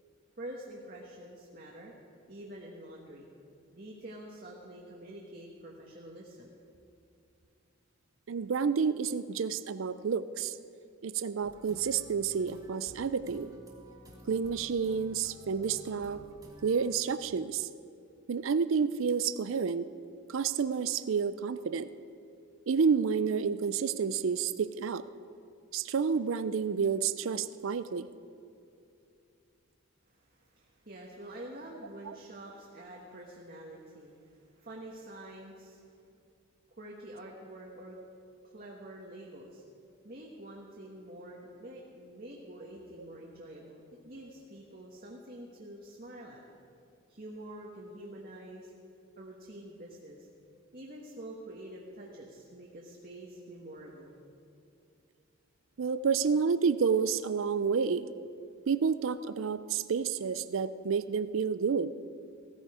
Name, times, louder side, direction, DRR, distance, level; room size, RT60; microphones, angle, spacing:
voice 1, 0.4-1.9 2.3-3.2 3.7-6.5 30.1-35.8 36.7-38.0 38.5-39.6 40.0-46.4 47.1-48.7 49.2-50.3 50.7-54.2, right 1 dB, 45° right, -2 dB, 1.3 m, -47 dB
voice 2, 8.3-10.5 11.0-13.5 14.3-16.2 16.6-17.7 18.3-19.9 20.3-21.9 22.7-25.0 25.7-28.1 32.1-32.2 55.8-58.1 58.7-61.9, right 6 dB, 70° right, 15 dB, 0.4 m, -30 dB
sound 1, 11.4-17.0, equal, 15° right, 1.8 m, -53 dB
16.5 x 13.5 x 4.9 m, 2.5 s
head